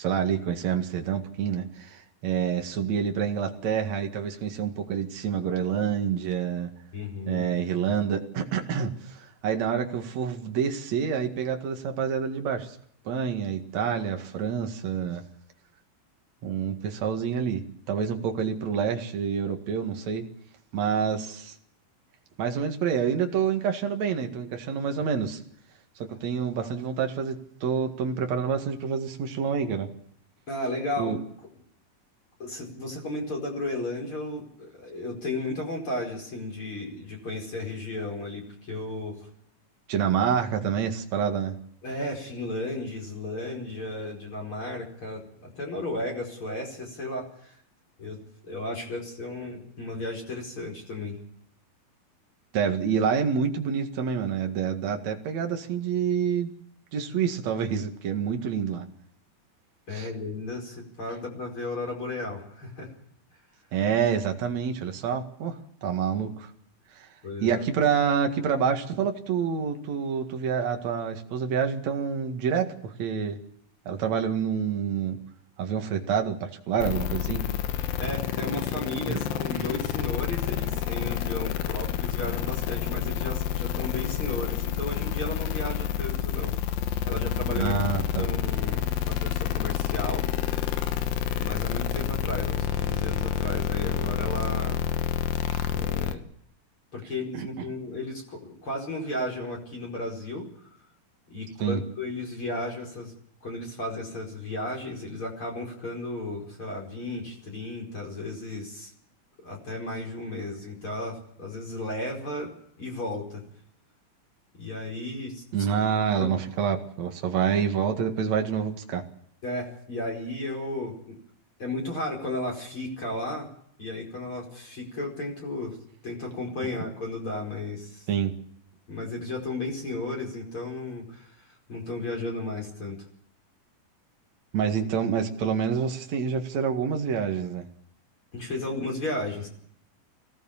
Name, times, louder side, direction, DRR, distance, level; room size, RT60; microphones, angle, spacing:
voice 1, 0.0-6.7 7.3-12.8 13.1-15.2 16.4-20.3 20.7-21.5 22.4-25.4 26.0-29.9 31.0-31.2 39.9-41.6 52.5-56.5 56.9-58.9 59.9-60.1 63.7-66.5 67.4-73.4 73.9-75.2 75.6-77.5 79.1-79.2 79.5-79.7 87.5-88.3 95.5-95.6 97.3-97.5 101.6-101.8 115.5-119.0 128.1-128.4 134.5-137.7, right 7 dB, 50° right, 4 dB, 2.9 m, -27 dB
voice 2, 6.9-7.5 30.5-31.2 32.4-39.2 41.8-47.6 48.0-48.2 48.4-51.2 59.9-62.9 67.2-67.6 77.8-86.8 87.0-87.8 88.2-90.3 91.1-94.8 95.7-96.2 96.9-100.8 101.3-103.1 103.4-108.9 109.4-112.5 112.8-113.4 114.6-115.4 116.2-116.3 119.4-121.2 121.6-123.5 123.8-125.8 126.0-128.1 128.9-133.1 138.3-139.5, left 2 dB, 35° left, 0 dB, 5.5 m, -34 dB
sound 1, 76.8-96.1, left 10 dB, 75° left, 2.8 m, -29 dB
24.0 x 17.5 x 7.3 m, 0.68 s
omnidirectional pair, 4.4 m